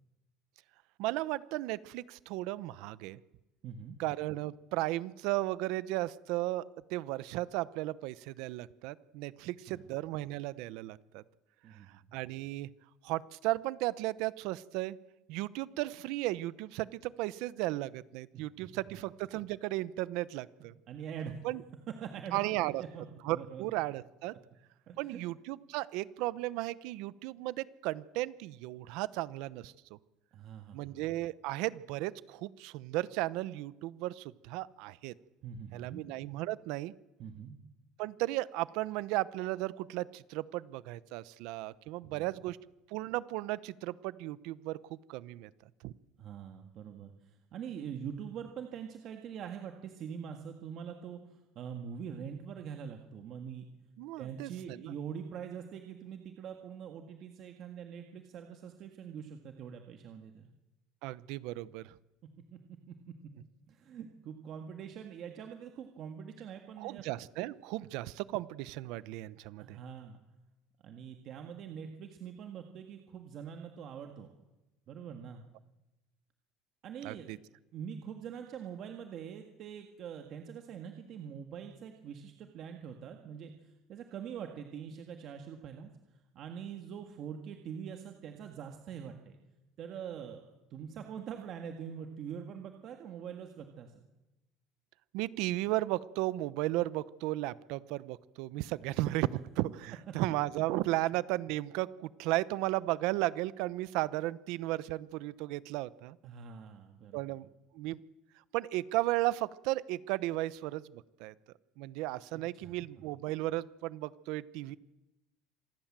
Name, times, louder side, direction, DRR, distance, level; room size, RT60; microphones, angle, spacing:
voice 1, 1.0-3.2 4.0-6.6 6.9-11.2 11.7-11.8 12.1-12.7 13.0-15.0 15.3-20.7 21.4-21.6 22.3-22.8 23.2-24.3 25.0-30.0 30.7-35.1 35.7-36.9 38.0-42.6 42.9-45.5 45.8-45.9 54.0-54.9 61.0-61.9 66.8-69.8 77.0-77.4 95.1-106.2 107.1-107.5 107.7-108.0 108.5-111.3 111.8-114.8, right 17 dB, 60° right, 18 dB, 0.8 m, -35 dB
voice 2, 3.6-4.0 9.7-9.9 11.6-12.0 18.3-18.7 20.9-21.4 21.9-22.4 22.8-23.6 23.9-24.0 24.9-25.2 30.3-30.9 35.4-36.0 37.2-37.6 42.0-42.3 46.2-53.6 54.2-60.5 62.5-63.1 63.7-67.0 69.6-70.2 70.8-74.3 74.9-75.4 76.8-77.3 77.7-85.9 86.3-89.4 89.8-94.0 106.2-107.2 112.3-112.8, right 8 dB, 35° right, 5 dB, 1.8 m, -44 dB
26.5 x 19.5 x 7.5 m, 1.0 s
cardioid pair, 175°, 0 cm